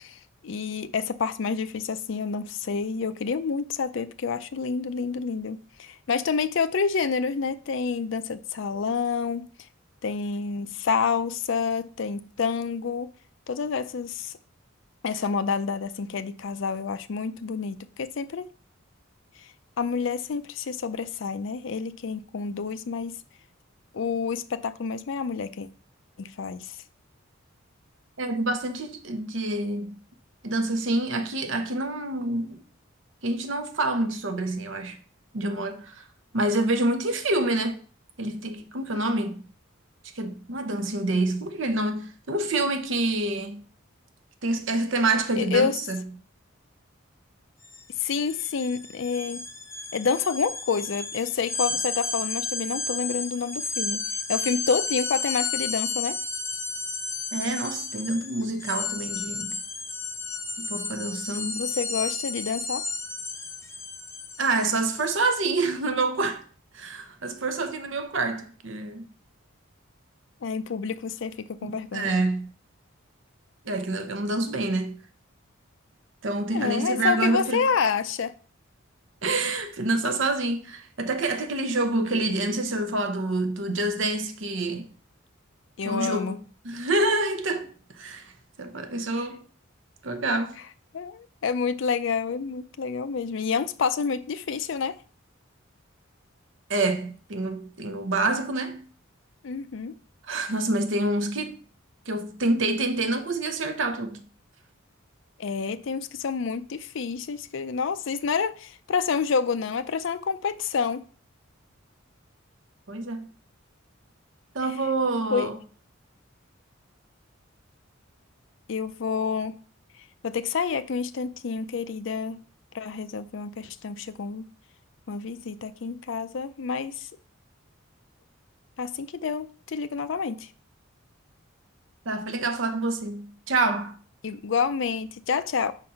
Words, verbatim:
E essa parte mais difícil, assim, eu não sei. Eu queria muito saber, porque eu acho lindo, lindo, lindo. Mas também tem outros gêneros, né? Tem dança de salão, tem salsa, tem tango. Todas essas, essa modalidade, assim, que é de casal, eu acho muito bonito. Porque sempre, a mulher sempre se sobressai, né? Ele quem conduz, mas o espetáculo mesmo é a mulher quem faz. É, tem bastante de, de dança assim. Aqui, aqui não. A gente não fala muito sobre, assim, eu acho, de humor. Mas eu vejo muito em filme, né? Ele tem que. Como que é o nome? Acho que é, não é Dancing Days. Como que é o nome? Tem um filme que, que tem essa temática de Eu, eu- dança. sim, sim, é, é dança alguma coisa. Eu sei qual você tá falando, mas também não tô lembrando do nome do filme. É o filme todinho com a temática de dança, né? É, nossa, tem tanto musical também de, de povo ficar dançando. Você gosta de dançar? Ah, é só se for sozinho no meu quarto. Se for sozinho no meu quarto, porque. É, em público você fica com vergonha. É, é que eu não danço bem, né? Então não tenho nem Não, sem é só o que vergonha, eu você prefiro acha. prefiro dançar sozinho. Até, que, até aquele jogo, aquele, eu não sei se você ouviu falar do, do Just Dance, que, que é Eu um jogo. amo. Então, isso eu jogava. É muito legal, é muito legal mesmo. E é uns passos muito difíceis, né? É, tem, o- tem o básico, né? Uhum. Nossa, mas tem uns que, que eu tentei, tentei, não consegui acertar tudo. É, tem uns que são muito difíceis. Que, nossa, isso não era pra ser um jogo, não, é pra ser uma competição. Pois é. Então eu Foi, vou. eu vou, vou ter que sair aqui um instantinho, querida, pra resolver uma questão. Chegou um- uma visita aqui em casa, mas assim que deu, te ligo novamente. Tá, foi legal falar com você. Tchau. Igualmente. Tchau, tchau.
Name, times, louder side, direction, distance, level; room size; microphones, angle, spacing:
voice 1, 0.0-9.5 10.0-13.1 13.5-14.3 15.0-18.5 19.4-19.5 19.8-23.2 23.9-25.7 26.2-26.8 45.4-45.8 48.0-49.5 49.9-54.0 54.3-56.2 61.6-62.8 70.4-72.2 76.5-78.3 85.8-86.4 90.9-95.0 99.4-100.0 105.4-111.0 115.3-115.5 118.7-119.6 120.2-122.4 122.7-124.5 125.1-127.1 128.8-130.5 134.2-135.7, left 5 dB, 65° left, 0.4 m, -28 dB
voice 2, 28.2-30.0 30.4-32.6 33.2-35.0 35.3-36.0 36.3-37.8 38.2-39.4 40.1-43.6 44.4-46.0 57.3-59.6 60.6-61.6 64.4-66.4 66.7-69.0 71.6-72.5 73.6-75.0 76.2-77.6 79.2-84.9 85.8-86.4 86.6-88.3 88.6-89.4 90.0-90.6 96.7-98.9 100.3-101.6 102.1-104.2 112.9-113.3 114.5-115.6 132.1-134.0, right 2 dB, 65° right, 0.8 m, -27 dB
sound 1, 47.6-47.8 48.1-65.3, left 4 dB, 15° left, 0.5 m, -33 dB
5.2 x 4.0 x 5.6 m
head